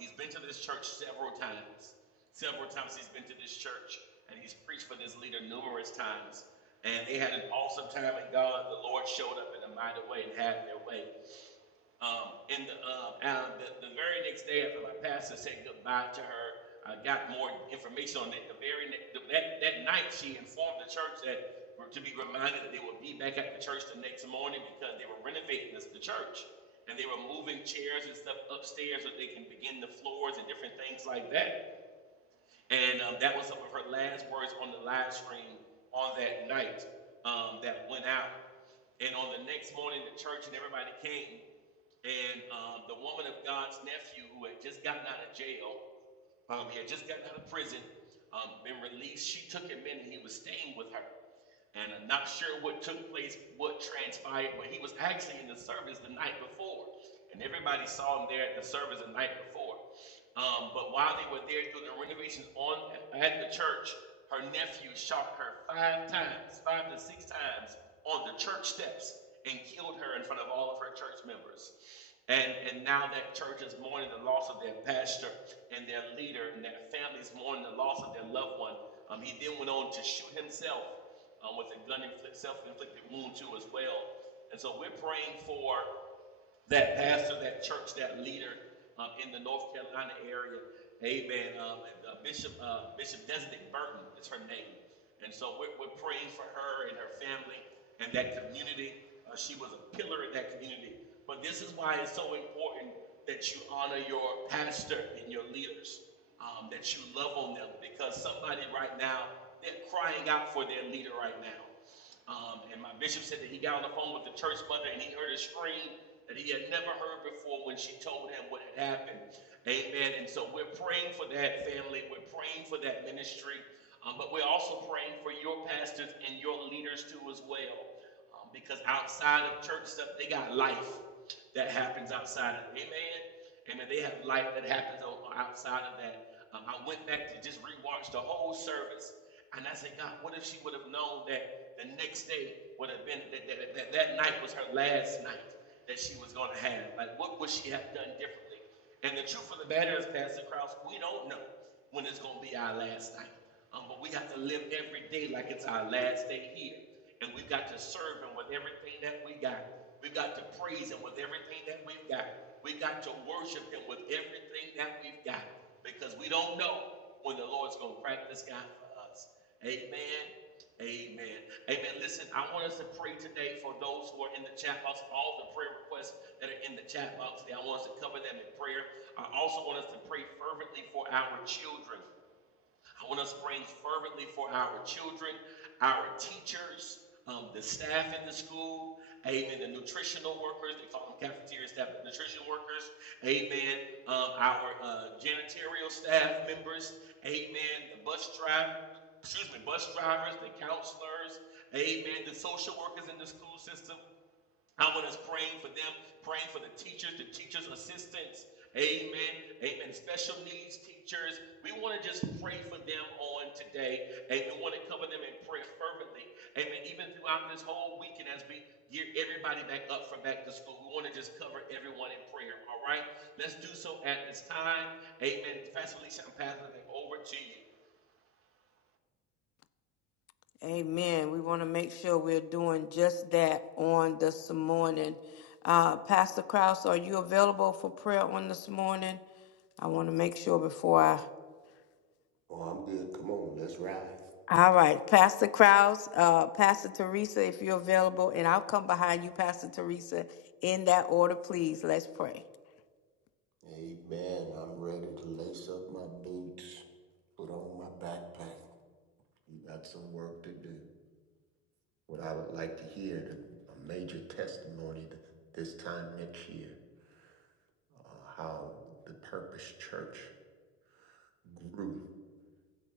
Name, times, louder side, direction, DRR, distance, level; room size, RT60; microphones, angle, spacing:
voice 1, 0.0-1.9 2.4-4.0 4.3-6.4 6.8-11.6 12.0-16.5 16.8-21.4 21.8-26.4 26.9-31.5 32.5-35.6 35.9-36.7 37.2-38.3 39.0-41.4 42.0-45.7 46.5-47.8 48.3-51.1 51.7-63.9 64.3-67.7 68.0-69.1 69.4-78.8 79.1-80.9 81.4-84.1 84.5-85.9 86.7-88.6 89.0-94.8 95.2-97.6 98.0-98.9 99.2-100.9 101.3-102.9 103.3-106.0 106.4-109.3 109.6-115.9 116.3-131.0 131.3-133.2 133.7-141.4 141.8-142.5 142.8-145.5 145.9-148.6 149.0-151.5 151.9-153.3 153.7-156.8 157.2-159.6 160.0-162.4 162.6-165.4 165.8-166.8 167.2-169.3 169.6-170.3 170.8-182.1 182.8-187.0 187.3-193.8 194.1-198.7 199.2-204.0 204.8-205.9 206.2-209.3 209.6-218.6 218.9-227.6, right 6 dB, 45° right, 5 dB, 1.5 m, -38 dB
voice 2, 230.6-235.2 235.6-239.2 239.8-241.3 244.5-250.3 250.6-252.4, left 14 dB, 50° left, 17 dB, 0.4 m, -27 dB
voice 3, 242.5-244.2 253.6-256.8 257.4-258.6 259.5-260.8 262.1-265.1 265.5-266.7 267.2-267.3 268.0-270.3 271.0-272.0, right 6 dB, 75° right, 7 dB, 1.5 m, -42 dB
12.0 x 4.2 x 8.2 m, 1.5 s
supercardioid pair, 95°, 33 cm